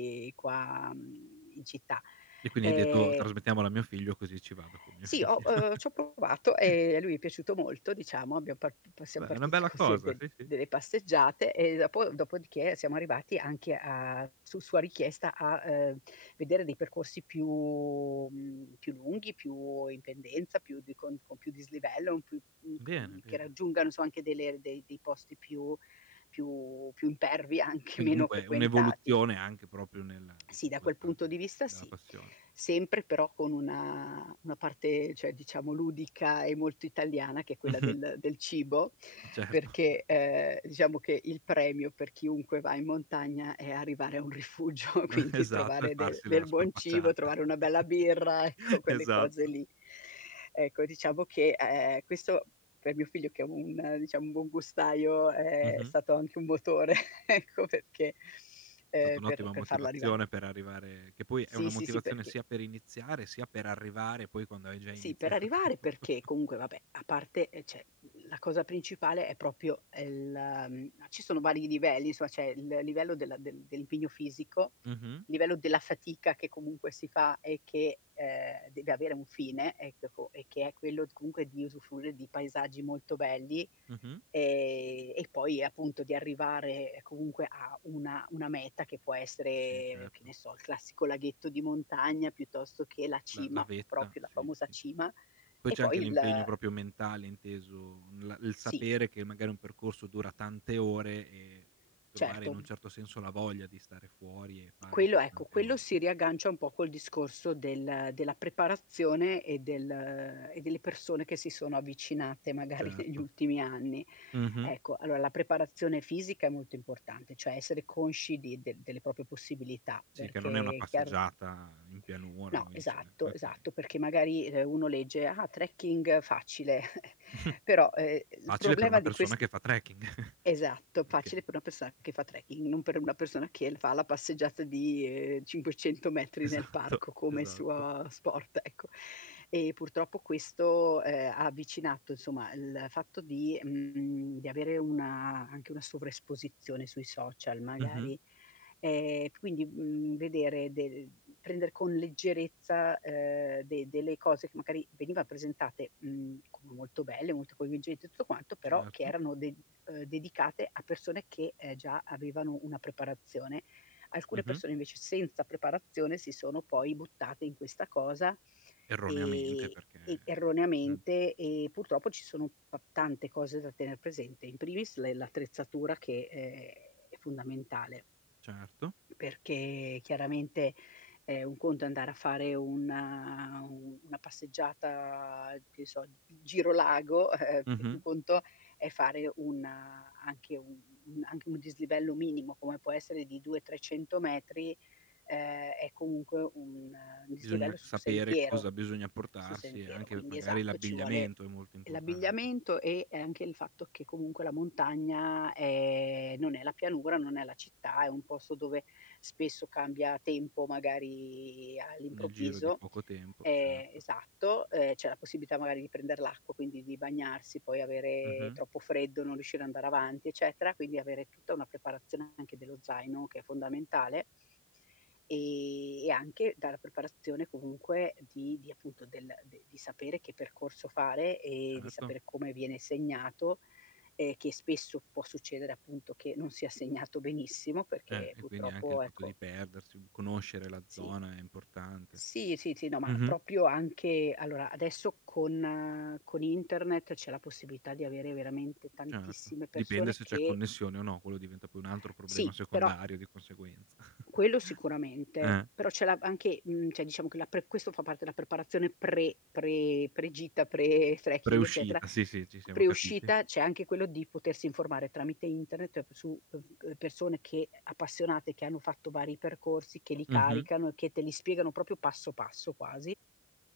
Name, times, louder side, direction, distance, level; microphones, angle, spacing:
voice 1, 0.0-3.2 4.7-8.7 9.0-9.4 9.9-10.0 10.5-21.2 21.5-25.2 25.5-25.8 26.3-28.9 30.5-52.4 52.8-59.4 59.7-60.1 61.6-62.1 65.0-67.8 68.1-74.7 75.3-79.9 80.2-83.7 84.3-92.7 93.0-93.7 93.9-95.1 95.8-96.5 98.7-98.8 102.2-102.7 104.9-114.4 114.6-121.1 122.5-129.3 130.4-136.9 137.2-138.6 138.9-148.2 148.6-151.1 151.4-158.0 158.3-159.5 159.9-163.6 164.1-168.4 169.1-169.7 170.1-172.5 173.0-176.9 177.2-178.0 179.2-186.1 186.4-187.6 188.1-188.4 188.8-190.8 191.1-194.7 195.3-197.8 198.1-198.6 199.6-201.3 201.9-203.7 204.1-212.8 213.4-224.2 225.3-229.4 229.7-233.6 234.2-238.3 238.6-239.3 241.0-241.1 242.2-250.6 252.3-252.9 254.3-255.5 255.8-262.0 262.7-273.1, left 3 dB, 35° left, 1.0 m, -34 dB
voice 2, 2.4-5.2 9.2-10.3 22.8-23.4 28.0-30.4 31.7-31.8 32.1-32.3 37.7-37.9 39.3-39.6 45.1-46.4 46.9-47.1 48.6-49.3 55.6-55.9 59.2-59.7 60.0-65.4 74.9-75.2 83.9-84.2 89.7-90.1 93.3-94.1 94.4-94.5 95.6-101.6 102.1-105.0 112.8-113.0 114.3-114.7 120.2-122.8 127.3-127.6 128.5-129.4 129.6-130.3 136.4-137.0 137.3-137.6 147.8-148.1 158.8-158.9 164.3-164.6 168.9-169.7 169.9-170.1 170.9-171.0 178.4-178.9 187.7-188.0 197.4-197.7 198.1-202.2 212.1-212.7 213.1-213.3 213.7-213.8 218.2-218.6 231.8-232.1 238.1-241.5 241.8-242.1 243.1-243.4 249.1-249.3 249.7-254.1 255.4-255.7 261.5-262.8 270.3-270.6, right 7 dB, 60° right, 0.3 m, -36 dB
head